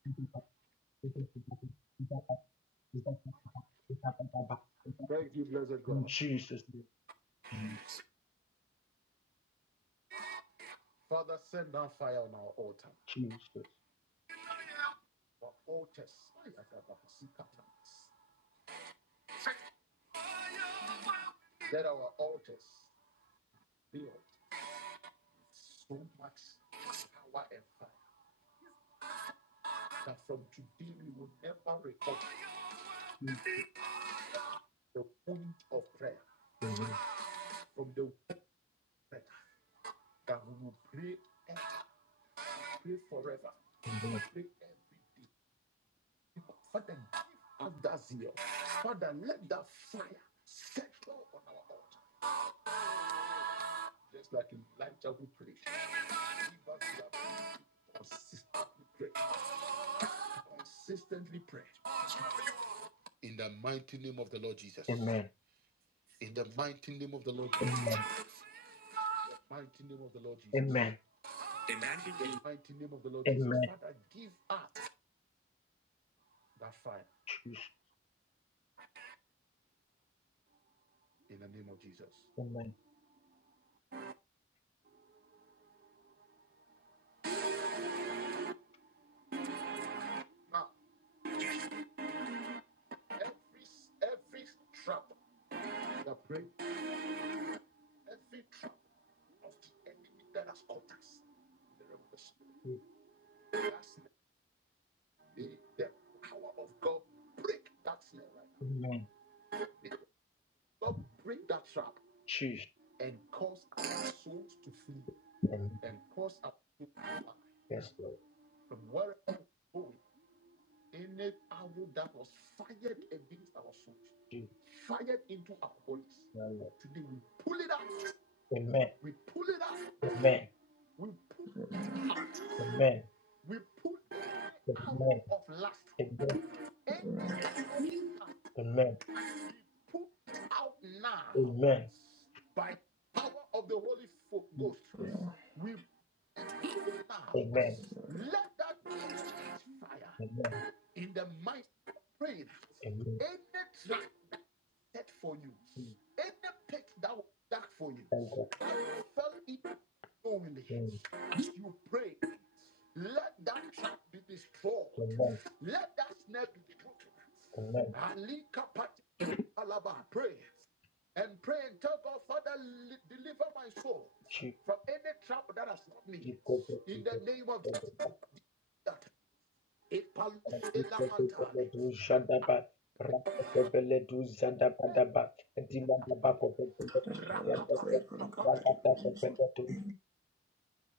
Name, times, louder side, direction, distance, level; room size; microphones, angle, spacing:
voice 1, 4.0-4.5 5.9-6.8 7.5-7.8 13.2-13.6 33.2-33.4 36.6-36.9 43.9-44.2 64.9-65.3 67.6-68.0 70.5-71.0 73.2-73.7 77.3-77.7 82.4-82.7 102.6-102.8 108.6-109.1 112.3-112.7 115.4-115.7 117.7-118.2 124.3-124.5 126.3-126.7 128.5-128.9 130.1-130.4 132.6-133.0 134.7-135.2 136.0-136.4 138.6-139.0 141.3-141.9 144.6-144.7 147.3-147.8 150.2-150.5 152.8-153.2 155.8-155.9 158.1-158.5 160.7-161.0 165.0-165.4 167.5-167.9 169.2-169.4 174.3-174.5 176.2-177.0 177.6-177.8 180.5-181.3 181.5-182.6 183.0-183.2 183.5-185.3 185.6-186.9 187.5-188.0 188.4-189.9, left 3 dB, 35° left, 0.6 m, -33 dB
voice 2, 5.1-6.1 7.4-8.0 10.1-10.8 11.1-12.9 14.3-14.9 15.4-18.1 18.7-18.9 19.3-19.7 20.1-21.3 21.6-22.8 23.9-24.2 24.5-25.0 25.5-27.9 28.6-29.3 29.6-34.6 34.9-36.2 36.6-38.1 39.1-39.4 39.8-39.9 40.3-41.2 41.5-41.8 42.4-43.5 43.8-44.7 45.2-45.3 46.4-57.6 57.9-62.9 63.2-64.9 66.2-70.5 71.2-73.3 73.7-74.9 76.6-77.0 78.8-79.1 81.3-82.2 83.9-84.1 84.9-85.1 85.3-85.6 85.8-86.1 86.7-86.8 87.2-90.7 91.1-92.6 93.1-95.0 95.5-98.8 99.4-104.1 105.2-107.6 107.8-108.8 109.3-110.0 110.8-112.3 112.9-115.4 115.8-116.5 117.0-117.6 118.2-119.4 119.7-126.4 126.6-128.1 129.0-130.3 131.0-131.5 131.7-132.8 133.4-136.0 136.3-138.3 139.1-139.6 139.9-141.5 142.6-142.8 143.1-144.9 145.6-145.9 146.4-147.4 148.1-150.2 150.5-150.7 151.0-151.6 152.2-152.7 153.2-154.1 154.9-157.2 157.5-158.1 158.6-159.8 160.2-160.8 161.1-165.0 165.6-167.7 167.9-168.9 169.2-170.5 171.2-176.3 176.9-177.6 178.9-179.0 179.9-181.6 183.3-183.7 184.9-185.0 187.1-188.0 188.4-188.6, right 3 dB, 55° right, 0.7 m, -41 dB
voice 3, 131.4-132.5 137.0-137.4 144.9-145.7 148.0-148.3 186.9-189.2 189.7-189.9, right 1 dB, 20° right, 1.2 m, -43 dB
8.7 x 5.0 x 3.9 m
head